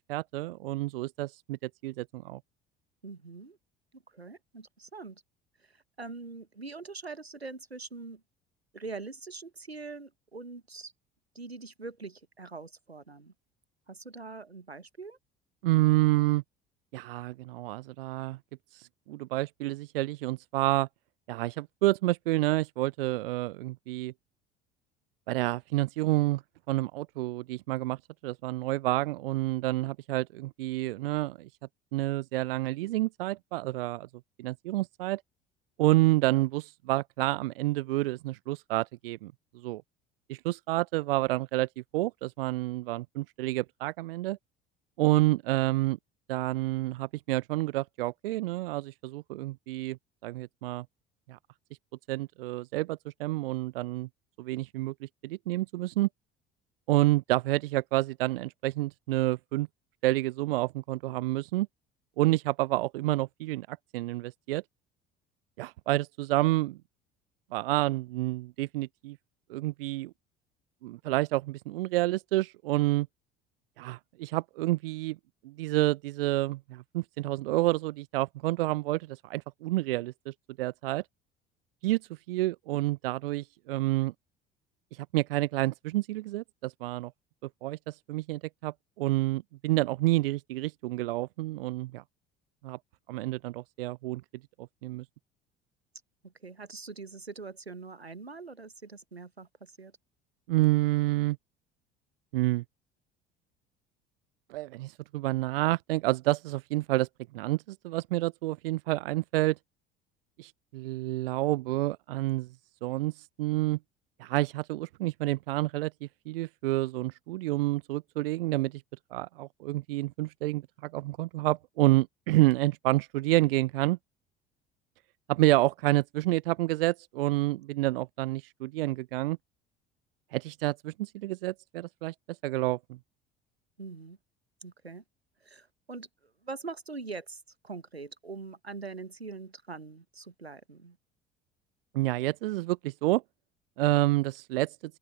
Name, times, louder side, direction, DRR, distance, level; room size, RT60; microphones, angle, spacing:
voice 1, 0.0-2.4 15.6-16.4 16.9-18.4 18.7-20.9 21.3-24.1 25.3-26.4 26.7-28.0 28.2-31.5 31.9-34.1 34.4-35.2 35.8-39.8 40.3-44.4 45.0-46.0 46.3-50.0 50.2-50.8 51.3-51.4 52.1-54.1 54.4-56.1 56.9-59.7 60.0-61.7 62.2-64.6 65.6-66.8 67.5-69.2 69.5-70.1 70.8-73.1 73.8-75.2 75.4-81.0 81.8-82.0 82.3-84.1 84.9-87.1 87.6-92.0 92.6-92.8 93.1-94.2 94.6-95.0 100.5-101.4 102.3-102.6 104.5-107.1 107.3-109.6 110.4-112.5 112.8-113.8 114.2-118.8 119.1-124.0 125.3-129.4 130.3-132.1 132.4-132.8 141.9-143.2 143.8-144.8, right 18 dB, 65° right, 0.8 m, -29 dB
voice 2, 3.0-3.6 3.9-5.2 5.7-8.2 8.7-10.9 11.3-13.3 13.9-15.2 96.2-99.9 133.8-134.2 134.6-135.0 135.4-136.1 136.4-141.0, right 4 dB, 85° right, 1.4 m, -43 dB
open air
figure-of-eight pair, 60°, 30 cm